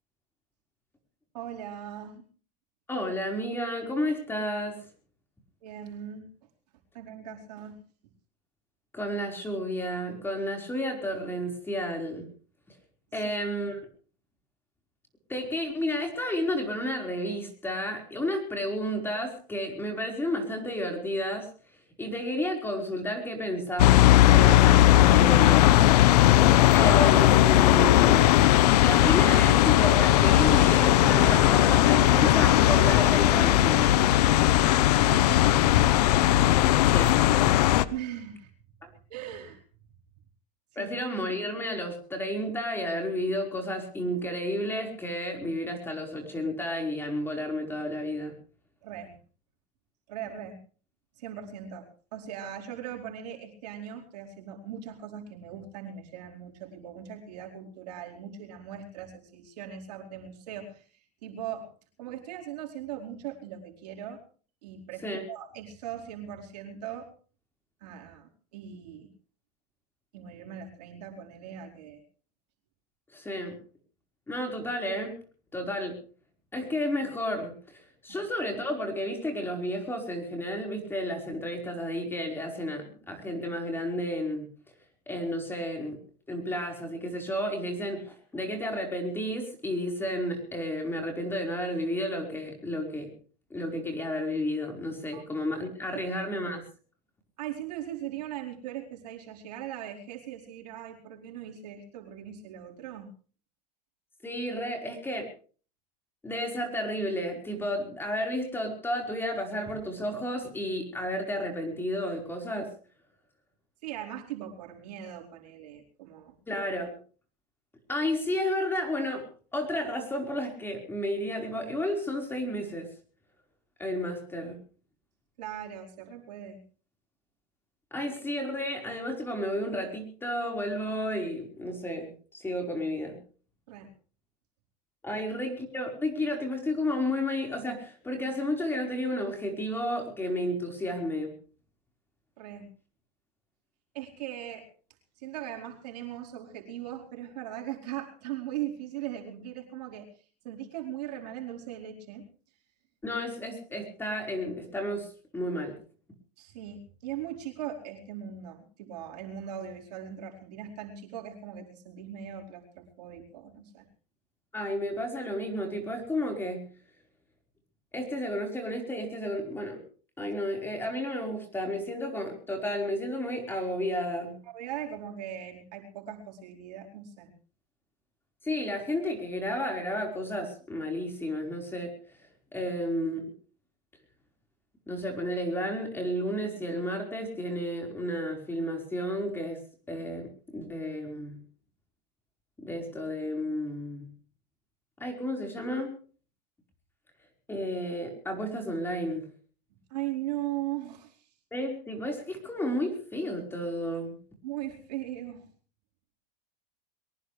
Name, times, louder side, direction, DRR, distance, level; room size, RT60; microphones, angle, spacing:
voice 1, 1.3-2.2 5.6-6.3 6.9-7.8 13.1-13.3 35.1-35.9 37.9-38.5 38.8-39.6 40.7-40.9 48.8-49.2 50.1-50.6 51.1-61.7 62.0-64.2 64.6-67.1 67.8-69.1 70.1-72.0 95.1-95.2 97.4-103.1 113.8-116.3 125.4-126.6 133.7-133.9 135.1-135.2 142.4-142.7 143.9-144.7 145.2-150.1 150.4-152.2 156.4-163.9 174.5-177.3 199.9-201.3 204.4-205.5, right 10 dB, 80° right, 0 dB, 4.6 m, -39 dB
voice 2, 2.9-4.8 8.9-12.3 13.1-13.8 15.3-23.9 24.3-25.8 26.7-28.3 28.8-34.0 36.8-37.6 38.8-38.9 40.7-48.3 65.0-65.2 73.1-73.6 74.3-75.1 75.5-76.0 76.5-84.5 85.1-86.0 86.3-93.1 93.5-96.6 104.2-105.3 106.2-112.7 116.5-116.9 117.9-119.3 119.5-122.9 123.8-124.6 127.9-133.2 135.0-141.3 153.0-155.8 164.5-166.6 167.9-169.8 170.2-174.4 178.4-182.2 182.5-183.3 184.9-189.6 189.9-191.4 192.6-194.1 195.0-195.9 197.5-199.3 201.5-204.2, left 1 dB, 10° left, 3 dB, 4.9 m, -32 dB
sound 1, 23.8-37.8, left 14 dB, 75° left, 1.0 m, -18 dB
23.0 x 18.5 x 3.4 m, 0.41 s
supercardioid pair, 130°, 21 cm